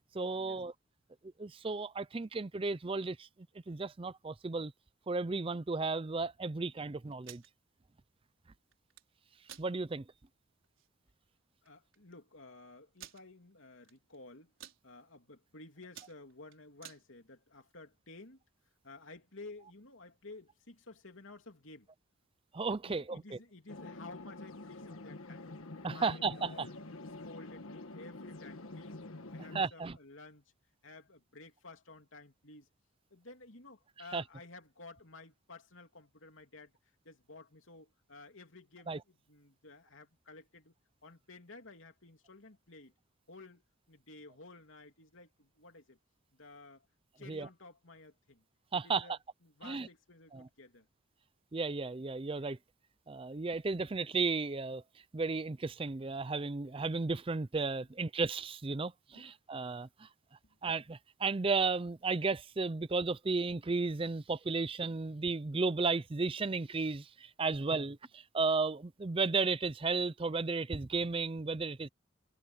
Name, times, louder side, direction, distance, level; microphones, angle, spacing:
voice 1, 0.1-0.7 1.4-3.3 3.7-4.7 5.1-7.4 9.6-10.0 22.5-23.4 25.8-26.7 29.5-30.0 34.1-34.2 38.9-39.0 47.3-47.5 48.7-49.2 49.6-49.9 50.3-50.5 51.5-52.6 53.1-54.8 55.1-60.1 60.6-71.9, right 4 dB, 25° right, 0.4 m, -34 dB
sound 1, 7.1-7.5 8.7-9.0 9.4-9.7 10.2-10.3 10.6-10.9 11.7-11.8 11.9-12.0 13.0-13.2 13.8-14.2 14.4-14.8 15.3-15.5 15.8-17.0, right 10 dB, 65° right, 5.0 m, -51 dB
voice 2, 11.6-14.5 14.8-18.4 18.8-21.9 22.8-25.5 25.9-26.7 27.2-29.0 29.3-30.5 30.8-32.7 33.1-36.7 37.0-40.7 41.0-42.9 43.3-43.6 43.9-46.0 46.3-46.8 47.2-48.4 48.7-49.2 49.4-50.9 59.1-59.3 59.8-59.9 60.5-60.6 67.4-67.8, left 3 dB, 70° left, 3.1 m, -53 dB
sound 2, 23.7-29.6, left 2 dB, 85° left, 1.5 m, -47 dB
head